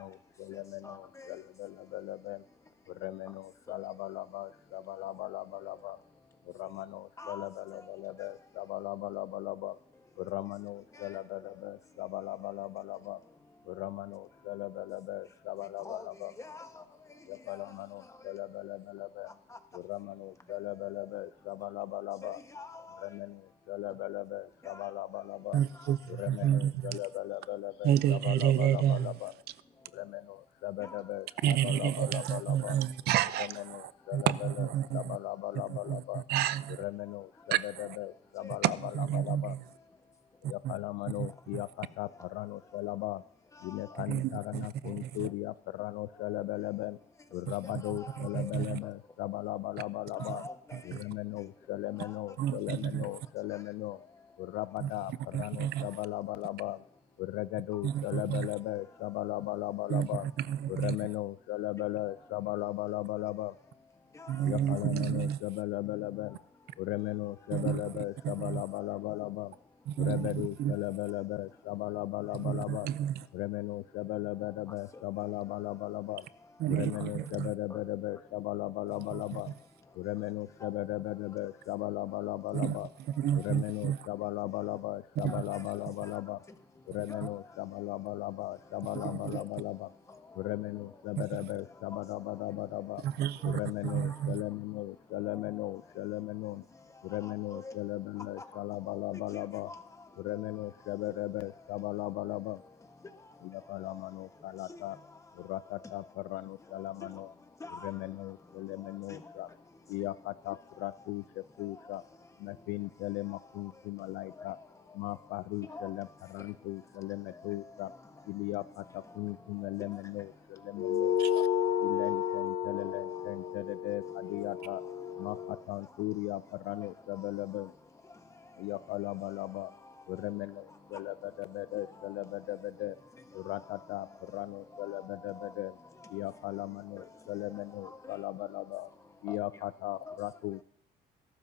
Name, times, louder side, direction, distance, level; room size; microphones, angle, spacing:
voice 1, 0.0-2.4 2.9-6.0 6.4-9.8 10.2-13.2 13.6-16.3 17.2-19.3 19.7-22.4 23.0-25.6 26.1-29.3 29.9-32.8 33.2-36.2 36.8-39.6 40.4-43.2 43.6-47.0 47.3-50.5 50.8-54.0 54.4-56.9 57.2-60.3 60.7-63.6 64.4-66.4 66.8-69.5 70.0-72.9 73.3-76.3 76.7-79.6 79.9-82.9 83.3-86.4 86.9-89.9 90.3-93.1 93.4-96.6 97.0-99.7 100.2-102.6 103.4-105.0 105.3-107.3 107.7-109.5 109.9-112.0 112.4-114.6 114.9-117.9 118.3-121.4 121.8-124.8 125.2-127.7 128.6-129.7 130.1-133.0 133.3-135.8 136.1-138.9 139.2-140.6, left 17 dB, 85° left, 0.4 m, -37 dB
voice 2, 0.8-1.3 7.2-7.5 11.0-11.2 15.8-16.1 16.4-16.8 20.5-20.6 22.2-23.0 30.8-31.0 38.4-38.5 43.6-44.0 47.8-48.5 50.2-50.8 52.0-52.1 64.1-64.3 77.7-77.8 80.6-80.7 85.3-85.4 87.1-87.3 89.0-89.5 93.5-93.6 97.1-97.7 98.4-98.5 99.1-99.8 104.7-104.8 107.6-107.9 109.1-109.2 115.7-115.9 132.0-132.1 134.9-135.0 135.4-135.5 138.0-138.1 139.3-139.4 140.1-140.2, left 3 dB, 20° left, 1.4 m, -45 dB
voice 3, 25.5-27.0 27.8-29.2 31.4-35.2 35.7-36.8 37.5-38.0 38.6-39.6 40.4-40.8 41.2-41.6 44.1-45.3 47.5-47.6 48.2-48.8 50.3-51.0 52.4-53.1 54.8-54.9 55.3-55.9 57.8-58.5 59.9-60.1 60.4-61.0 64.3-65.4 67.5-67.9 68.2-68.6 69.9-70.7 72.4-73.2 76.6-77.5 79.1-79.2 82.5-82.8 83.2-84.0 85.2-85.4 89.0-89.4 91.2-91.3 93.0-94.4 121.2-121.3, right 11 dB, 70° right, 0.7 m, -31 dB
sound 1, 120.8-125.6, left 9 dB, 70° left, 0.9 m, -32 dB
21.5 x 12.5 x 2.8 m
cardioid pair, 110°, 17 cm